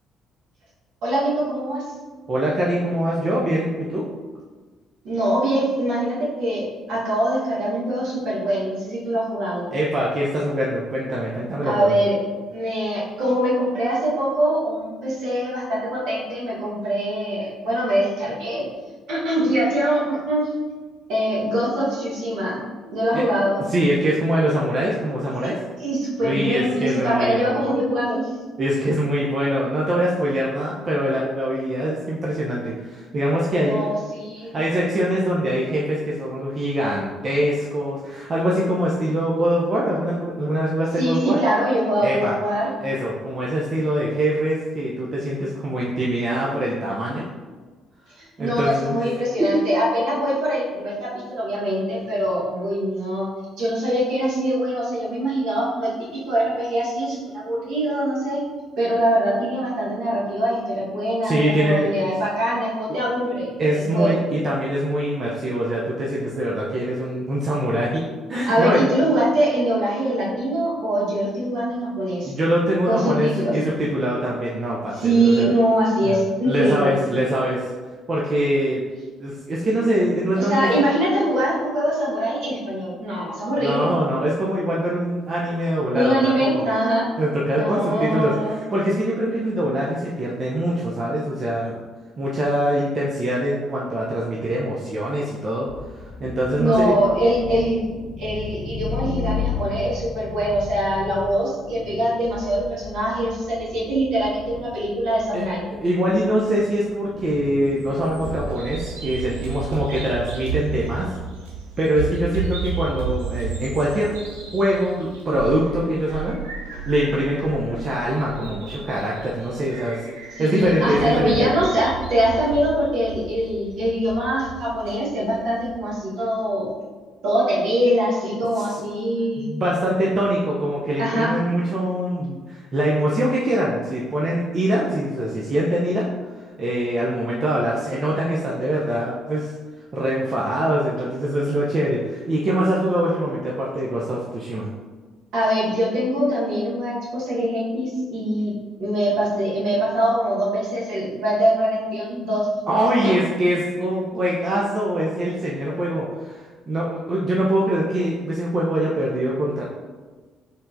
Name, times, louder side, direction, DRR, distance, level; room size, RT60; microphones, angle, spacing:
voice 1, 1.0-1.8 5.0-9.7 11.6-12.2 12.5-18.6 19.1-20.5 21.1-22.6 22.9-23.6 25.8-28.3 33.6-34.5 41.0-42.7 48.2-53.3 53.6-58.4 58.8-64.2 68.5-72.3 72.9-73.5 74.9-77.0 80.4-83.9 85.9-87.1 87.5-88.6 96.6-97.8 98.2-105.6 120.4-126.7 127.2-129.5 131.0-131.3 145.3-152.5 153.0-153.2, right 1 dB, 65° right, -6 dB, 1.4 m, -23 dB
voice 2, 2.3-4.0 9.7-12.0 23.1-23.2 23.7-25.6 26.2-27.6 28.6-33.9 34.5-41.4 42.0-42.3 42.8-47.3 48.4-49.1 49.4-49.7 61.2-61.9 63.6-68.9 72.2-75.5 76.0-76.2 76.4-77.7 78.1-78.8 79.2-80.9 83.6-86.7 87.2-91.7 92.2-96.9 105.3-105.4 105.7-111.1 111.8-114.1 114.5-116.4 116.9-120.0 120.4-121.5 128.6-128.8 129.4-136.1 136.6-139.5 139.9-144.7 152.7-159.6, equal, 40° right, -4 dB, 0.6 m, -23 dB
sound 1, 95.7-108.5, left 5 dB, 55° left, 0.6 m, -34 dB
Bird vocalization bird call bird song, 107.6-125.7, right 5 dB, 80° right, 0.5 m, -33 dB
4.2 x 3.3 x 2.6 m, 1.3 s
figure-of-eight pair, 45°, 0 cm